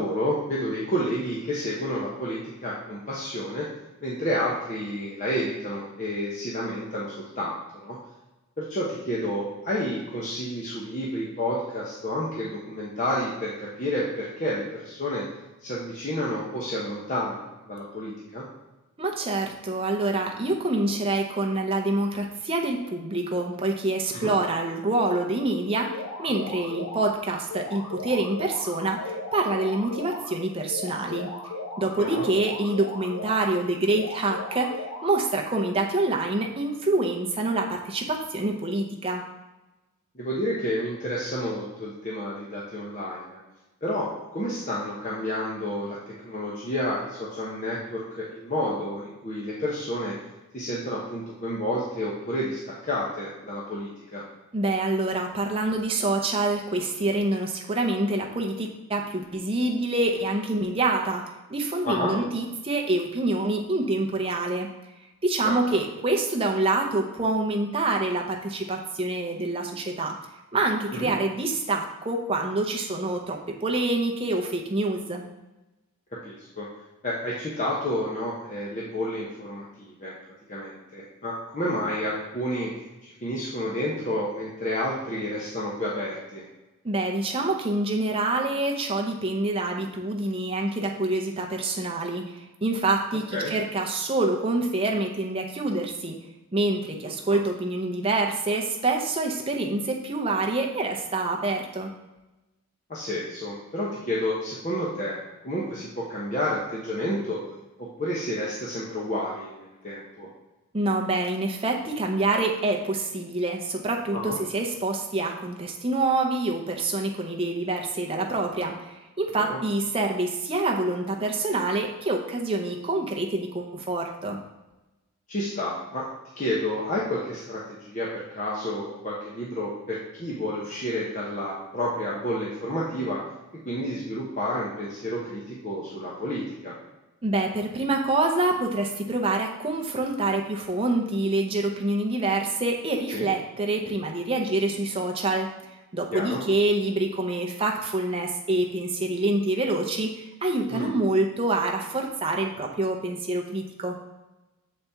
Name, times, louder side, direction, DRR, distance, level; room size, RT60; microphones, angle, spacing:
voice 1, 0.0-3.7 4.0-8.0 8.6-15.3 15.6-18.4 24.1-24.3 32.0-32.2 40.1-43.4 43.8-50.1 50.5-54.2 61.8-62.1 65.4-65.5 70.9-71.1 76.2-76.7 77.0-80.1 80.5-82.7 83.0-86.4 93.3-93.5 102.9-105.2 105.4-107.4 107.8-110.3 114.1-114.4 119.4-119.6 125.3-126.1 126.4-133.2 133.6-136.8 143.1-143.3 146.1-146.4 150.7-150.9, left 1 dB, 35° left, -5 dB, 0.8 m, -30 dB
voice 2, 19.0-31.3 31.8-39.2 54.5-64.7 65.2-70.1 70.5-75.2 86.8-96.2 96.5-101.9 110.7-124.4 137.2-145.5 145.9-154.0, right 2 dB, 25° right, 1 dB, 0.6 m, -26 dB
sound 1, 25.9-27.1 27.5-30.3 30.7-33.5 33.9-35.5, left 2 dB, 75° left, 1.0 m, -36 dB
7.0 x 4.2 x 3.5 m, 1.0 s
head